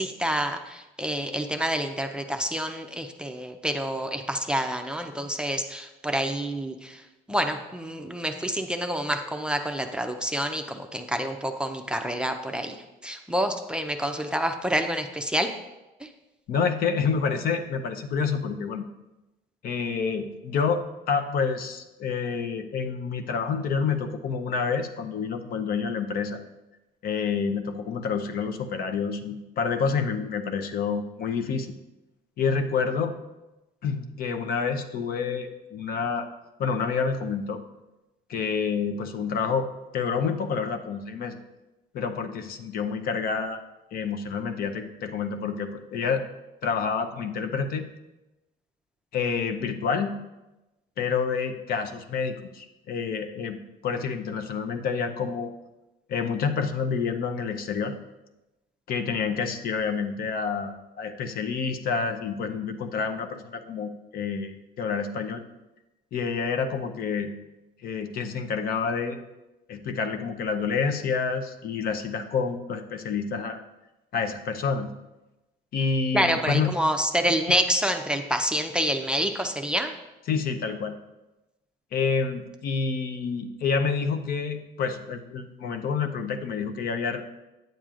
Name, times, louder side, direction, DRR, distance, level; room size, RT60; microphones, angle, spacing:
voice 1, 0.0-15.5 16.0-16.1 76.1-80.0, equal, 5° right, 4 dB, 0.5 m, -28 dB
voice 2, 16.5-18.8 19.6-26.4 27.0-31.8 32.4-33.2 33.8-36.3 36.6-37.6 38.3-39.7 39.9-41.4 41.9-43.6 43.9-46.2 46.6-47.9 49.1-50.1 51.0-55.5 56.1-57.9 58.9-65.4 66.1-67.3 67.8-69.2 69.7-73.6 74.1-74.9 75.7-76.7 80.3-80.9 81.9-87.3, left 5 dB, 60° left, 6 dB, 0.7 m, -28 dB
9.1 x 7.3 x 2.5 m, 1.0 s
cardioid pair, 110°, 17 cm